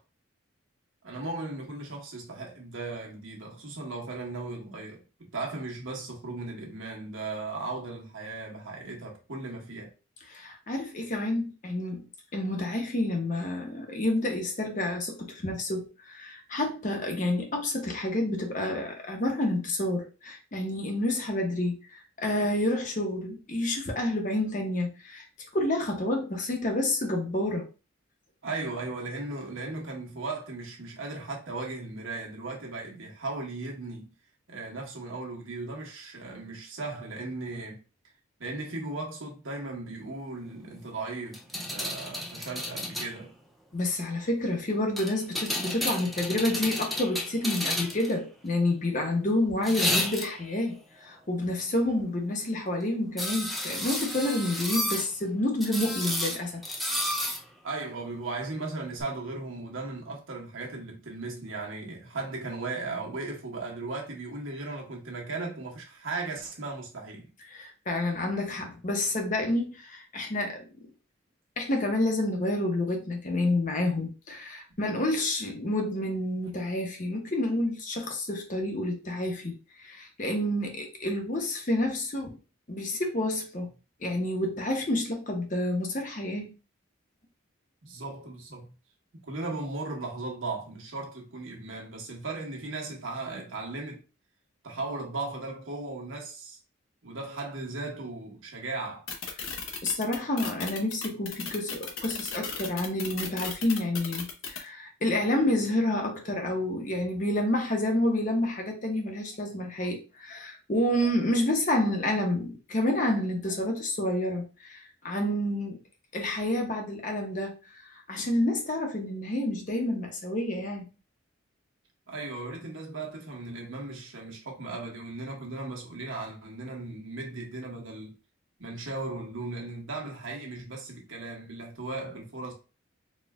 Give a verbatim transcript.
أنا مؤمن إن كل شخص يستحق بداية جديدة، خصوصا لو فعلا ناوي يتغير. التعافي مش بس خروج من الإدمان، ده عودة للحياة بحقيقتها بكل ما فيها. عارف إيه كمان؟ يعني المتعافي لمّا يبدأ يسترجع ثقته في نفسه، حتى يعني أبسط الحاجات بتبقى عبارة عن انتصار، يعني إنه يصحى بدري، آآ يروح شغل، يشوف أهله بعين تانية، دي كلها خطوات بسيطة بس جبارة. أيوه أيوه، لأنه لأنه كان في وقت مش مش قادر حتى يواجه المراية، دلوقتي بقى بيحاول يبني آه، نفسه من أول وجديد، وده مش آه، مش سهل، لأن لأن في جواك صوت دايما بيقول أنت ضعيف، أنت فشلت قبل كده. بس على فكرة في برضه ناس بت بتطلع من التجربة دي أقوى بكتير من قبل كده، يعني بيبقى عندهم وعي رهيب بالحياة وبنفسهم وبالناس اللي حواليهم كمان، كأنهم بيتولدوا من جديد بس بنضج مؤلم للأسف. أيوه، بيبقوا عايزين مثلا يساعدوا غيرهم، وده من أكتر الحاجات اللي بتلمسني. يعني حد كان واقع وقف وبقى دلوقتي بيقول لي غير أنا كنت مكانك، ومفيش حاجة اسمها مستحيل. فعلًا عندك حق، بس صدّقني إحنا إحنا كمان لازم نغيّر لغتنا كمان معاهم، ما نقولش مدمن متعافي، ممكن نقول شخص في طريقه للتعافي، لإن الوصف نفسه بيسيب وصمة، يعني والتعافي مش لقب، ده مسار حياة. بالظبط بالظبط، كلنا بنمر بلحظات ضعف، مش شرط تكون إدمان، بس الفرق إن في ناس اتع- اتعلمت تحول الضعف ده لقوة، والناس وده في حد ذاته شجاعة. الصراحة أنا نفسي يكون في قص قصص أكتر عن المتعافين، يعني الإعلام بيظهرها أكتر أو يعني بيلمّحها زي ما هو بيلمّح حاجات تانية ما لهاش لازمة الحقيقة. ومش بس عن الألم، كمان عن الانتصارات الصغيرة، عن الحياة بعد الألم ده، عشان الناس تعرف إن النهاية مش دايما مأساوية يعني. أيوة، يا ريت الناس بقى تفهم إن الإدمان مش مش حكم أبدي، وإننا كلنا مسؤولين عن إننا نمد إيدينا بدل ما نشاور ونلوم، لأن الدعم الحقيقي مش بس بالكلام، بالاحتواء، بالفرص.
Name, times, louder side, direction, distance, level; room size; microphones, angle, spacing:
voice 1, 1.0-9.9 28.4-34.1 34.5-37.8 38.4-43.3 57.6-67.3 87.8-88.7 89.2-94.0 94.6-96.6 97.0-99.1 122.1-128.1 128.6-132.5, right 3 dB, 80° right, 1.3 m, -37 dB
voice 2, 10.3-12.0 12.3-25.3 25.5-27.7 43.7-56.6 67.5-70.7 71.6-82.4 82.7-83.7 84.0-86.5 99.8-115.8 116.1-120.9, left 1 dB, 40° left, 0.8 m, -29 dB
sound 1, 41.3-43.1 45.0-48.1 49.6-50.5 53.2-55.1 55.6-57.4 59.0-59.1, left 1 dB, ahead, 0.3 m, -31 dB
sound 2, 99.1-104.6, left 6 dB, 90° left, 0.9 m, -35 dB
4.3 x 2.3 x 3.5 m
head